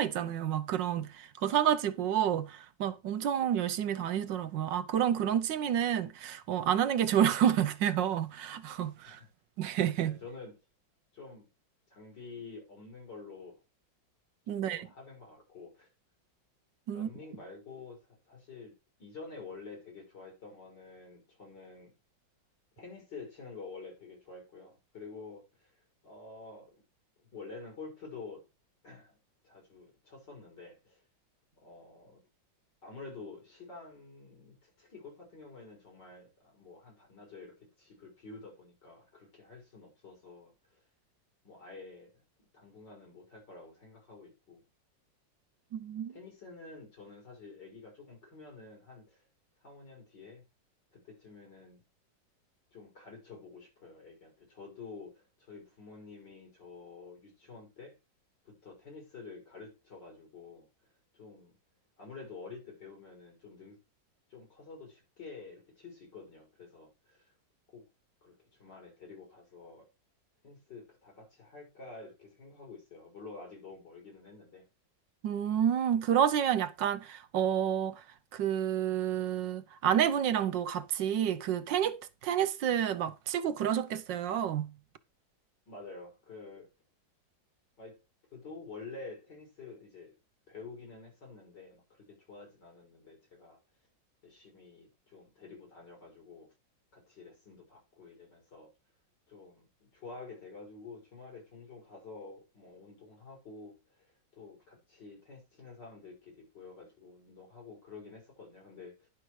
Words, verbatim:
있잖아요. 막 그런 거 사가지고 막 엄청 열심히 다니시더라고요. 아, 그런 그런 취미는 어, 안 하는 게 좋을 것 같아요. 네. 네, 저는 좀 장비 없는 걸로 조금 네. 하는 것 같고, 음, 러닝 말고 사, 사실 이전에 원래 되게 좋아했던 거는 저는 테니스 치는 거 원래 되게 좋아했고요. 그리고 어, 원래는 골프도 자주 쳤었는데 어, 아무래도 시간, 특히 골프 같은 경우에는 정말 뭐 한 반나절 이렇게 집을 비우다 보니까 그렇게 할 수는 없어서 뭐 아예 당분간은 못 할 거라고 생각하고 있고, 음, 테니스는 저는 사실 아기가 조금 크면은 한 사, 오 년 뒤에 그때쯤에는 좀 가르쳐 보고 싶어요, 애기한테. 저도 저희 부모님이 저 유치원 때부터 테니스를 가르쳐 가지고 좀 아무래도 어릴 때 배우면은 좀 능, 좀 커서도 쉽게 이렇게 칠 수 있거든요. 그래서 꼭 그렇게 주말에 데리고 가서 테니스 다 같이 할까 이렇게 생각하고 있어요. 물론 아직 너무 멀기는 했는데. 음, 그러시면 약간, 어, 그, 아내분이랑도 같이 그 테니, 테니스 막 치고 그러셨겠어요. 맞아요. 그 와이프도 원래 테니스 이제 배우기는 했었는데 막 그렇게 좋아하진 않았는데 제가 열심히 좀 데리고 다녀가지고 같이 레슨도 받고 이러면서 좀 좋아하게 돼가지고 주말에 종종 가서 뭐 운동하고 또 같이 테니스 치는 사람들끼리 모여가지고 운동하고 그러긴 했었거든요. 근데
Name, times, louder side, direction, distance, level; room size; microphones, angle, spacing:
voice 1, 0.0-9.2 9.6-10.2 14.5-14.9 16.9-17.1 45.7-46.1 75.2-77.9 78.3-84.7, right 9 dB, 75° right, 1.5 m, -29 dB
voice 2, 10.0-10.6 11.1-11.5 11.9-13.6 14.5-15.9 16.9-18.7 19.0-21.9 22.8-25.8 26.0-26.8 27.3-28.5 28.8-29.2 29.4-31.0 31.6-32.2 32.8-40.8 41.4-42.2 42.5-44.7 46.1-49.2 49.6-50.4 50.9-51.8 52.7-58.0 58.4-60.7 61.1-61.6 62.0-63.8 64.3-67.3 67.7-67.9 68.2-69.8 70.4-74.7 85.7-86.7 87.8-88.0 88.3-90.2 90.5-93.6 94.2-96.5 96.9-98.7 99.3-109.1, left 4 dB, 70° left, 6.0 m, -49 dB
10.5 x 5.8 x 4.7 m
omnidirectional pair, 2.0 m